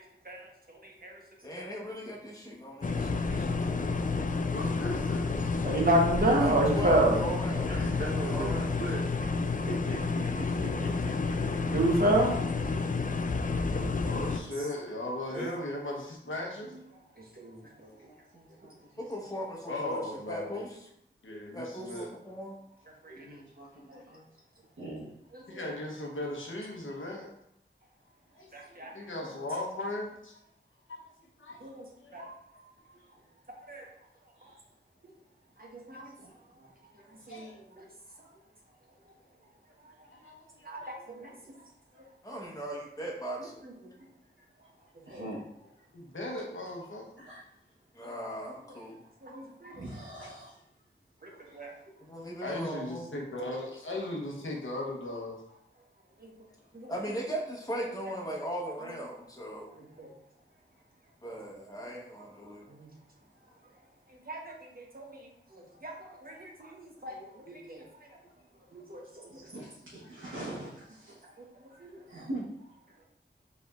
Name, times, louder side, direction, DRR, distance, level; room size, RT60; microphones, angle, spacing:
voice 1, 0.2-1.2 3.3-3.4 4.1-4.2 5.6-7.2 10.6-10.8 11.6-12.3 13.5-14.0 17.4-17.9 23.0-23.2 25.5-25.6 28.5-28.9 31.6-31.8 32.1-32.3 33.5-33.9 35.6-36.1 37.3-37.5 40.6-41.3 45.1-45.2 49.2-49.7 51.2-51.7 56.2-56.3 56.7-56.9 60.0-60.1 62.7-62.9 64.3-65.2 65.5-67.8 68.7-69.0 69.3-69.4 71.8-71.9, right 1 dB, 50° right, -1 dB, 1.1 m, -31 dB
voice 2, 1.4-3.8 6.4-7.7 8.2-8.7 19.0-20.0 20.3-20.7 21.5-22.6 42.2-43.6 47.9-49.0 52.0-53.1 56.9-59.7 61.2-62.6, right 1 dB, 20° left, -4 dB, 1.2 m, -38 dB
sound 1, 2.8-14.4, left 4 dB, 40° left, 0.4 m, -30 dB
voice 3, 4.5-5.6 14.0-16.8 19.7-20.6 21.2-22.1 25.5-27.3 28.4-28.5 28.8-30.4 30.9-31.0 31.4-31.6 32.0-32.2 33.8-33.9 37.3-37.6 39.9-41.3 45.9-47.3 52.4-55.4, left 1 dB, 85° left, -1 dB, 1.0 m, -37 dB
voice 4, 7.6-9.4 9.7-11.6 12.2-12.3 15.3-15.5 17.7-19.0 23.1-24.2 24.7-25.1 31.6-31.7 32.9-33.0 34.3-34.6 36.2-36.7 37.2-37.3 45.0-45.4 47.2-47.4 48.7-48.9 49.7-50.6 51.5-51.6 56.6-56.7 63.4-63.7 65.7-65.8 68.1-68.5 68.7-71.2 71.7-72.5, right 2 dB, 80° right, -7 dB, 1.1 m, -43 dB
5.0 x 3.4 x 2.5 m, 0.76 s
wide cardioid pair, 45°, 20 cm